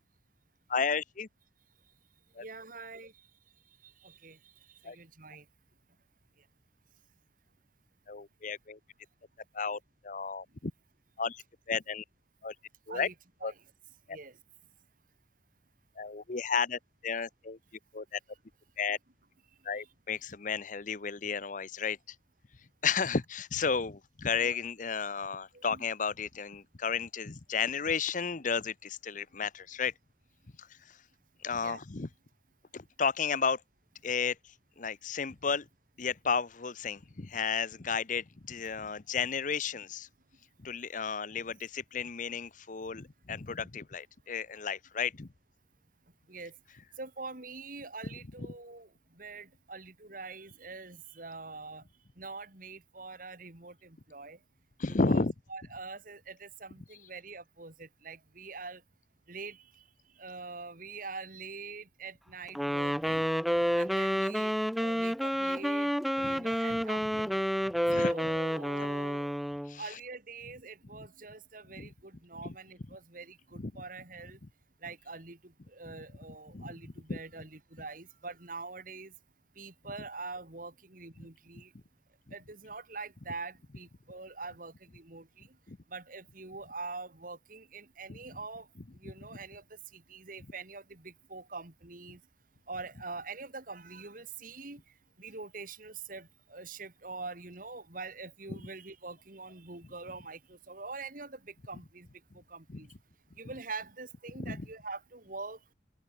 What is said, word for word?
Hi, Arshi. Yeah, hi. Okay, so you join. Yeah. So we are going to discuss about uh, how did you bed and how did you How right? Or, utilize? yes, Yes. uh, we had a uh, thing before that how did you bed right makes a man healthy, wealthy, and wise, right? So, correct. Uh, talking about it in current is generation, does it still it matters, right? Uh, Yeah. Talking about it like simple yet powerful thing has guided uh, generations to li- uh, live a disciplined, meaningful, and productive life, uh, in life, right? Yes. So for me, early to bed, early to rise is uh, not made for a remote employee because for us it it is something very opposite. Like we are late, uh, we are late at night working, and then we uh, wake up late, you know, at night. So earlier days it was just a very good norm and it was very good for our health, like early to uh, uh, early to bed, early to rise. But nowadays people are working remotely. It is not like that people are working remotely, but if you are working in any of, you know, any of the cities, if any of the big four companies or uh, any of the company, you will see the rotational shift uh, shift or, you know, while if you will be working on Google or Microsoft or any of the big companies, big four companies, you will have this thing that you have to work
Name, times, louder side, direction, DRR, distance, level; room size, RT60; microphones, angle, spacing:
voice 1, 0.7-1.3 2.3-2.4 4.8-5.0 8.1-8.8 9.5-10.7 11.2-12.0 12.4-12.5 12.9-13.1 13.4-13.5 14.1-14.2 16.0-17.6 17.9-18.2 18.8-19.0 19.6-22.2 22.8-29.9 30.6-31.0 31.4-32.1 32.7-33.6 34.0-35.7 36.0-40.1 40.6-45.3 48.4-48.5 54.8-55.3 63.1-63.2 66.2-66.3 66.7-66.8 67.7-68.1 69.7-70.0 70.9-71.1 71.8-71.9 72.4-72.5 73.6-73.7 75.9-76.0 76.5-77.2 85.7-85.8 88.1-88.2 89.3-89.4 98.5-98.6 102.3-102.4 102.7-102.8 104.4-104.7, left 5 dB, 45° left, 0.8 m, -33 dB
voice 2, 2.4-3.3 3.8-5.5 12.9-13.1 13.4-13.5 14.1-14.4 24.4-24.6 25.5-25.8 31.6-31.8 46.3-46.6 47.0-51.8 52.2-54.4 55.1-55.2 55.5-58.8 59.3-59.8 60.1-63.3 63.7-67.4 67.9-69.4 69.8-74.4 74.8-79.1 79.6-81.7 82.3-85.5 85.9-88.7 88.9-92.2 92.7-94.8 95.2-102.1 102.5-102.9 103.4-105.6, right 3 dB, 50° right, 2.6 m, -44 dB
Wind instrument woodwind instrument, 62.5-69.8, equal, ahead, 0.3 m, -30 dB
open air
head